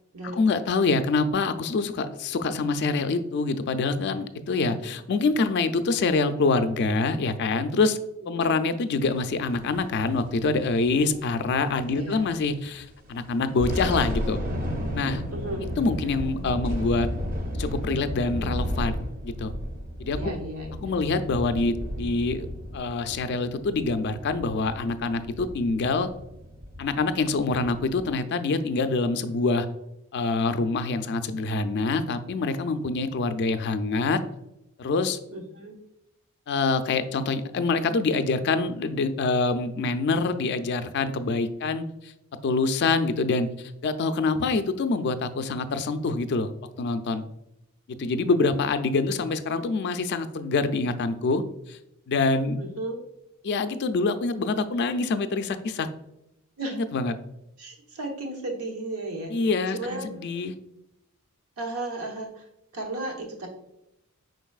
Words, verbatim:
Aku nggak tahu ya kenapa aku tuh suka suka sama serial itu gitu, padahal kan itu ya mungkin karena itu tuh serial keluarga ya kan, terus pemerannya itu juga masih anak-anak kan, waktu itu ada Euis, Ara, Adil itu kan Iya. masih anak-anak bocah lah gitu. Nah, Mhm. itu mungkin yang, eee, membuat cukup relate dan relevan gitu. Jadi aku Iya iya aku iya. melihat bahwa di di, eee, serial itu tuh digambarkan bahwa anak-anak itu tinggal anak-anak yang seumuran aku itu ternyata dia tinggal dalam sebuah, eee, rumah yang sangat sederhana, tapi mereka mempunyai keluarga yang hangat, terus Mhm. Eee, kayak contohnya eee, mereka tuh diajarkan de de mmm, manner, diajarkan kebaikan, ketulusan gitu dan nggak tahu kenapa itu tuh membuat aku sangat tersentuh gitu loh waktu nonton, gitu. Jadi beberapa adegan tuh sampai sekarang tuh masih sangat segar di ingatanku dan Mhm. ya gitu dulu aku inget banget aku nangis sampai terisak-isak, inget banget. Saking sedihnya ya. Iya, saking Cuma sedih. ah hah ah hah, karena itu tadi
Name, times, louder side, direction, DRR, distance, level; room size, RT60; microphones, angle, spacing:
voice 1, 0.3-8.0 8.3-14.4 14.9-15.2 15.8-17.1 17.6-19.5 20.0-20.4 20.8-22.5 22.7-26.1 26.8-29.7 30.1-34.2 34.8-35.2 36.5-41.8 42.4-43.5 43.8-46.5 46.8-47.2 47.9-51.4 51.7-51.8 52.1-52.6 53.4-55.9 56.9-57.1 59.3-60.5, left 3 dB, 50° left, 10 dB, 0.3 m, -25 dB
voice 2, 4.6-4.9 8.3-8.5 11.9-12.3 15.3-15.6 20.1-21.0 35.3-35.8 52.6-53.0 56.6-56.8 57.6-60.2 61.6-63.5, right 2 dB, 90° right, 0 dB, 1.0 m, -35 dB
sound 1, 9.6-12.4 12.7-12.8 13.3-28.1, equal, 40° right, 0.6 m, -33 dB
5.2 x 3.9 x 2.3 m, 0.85 s
head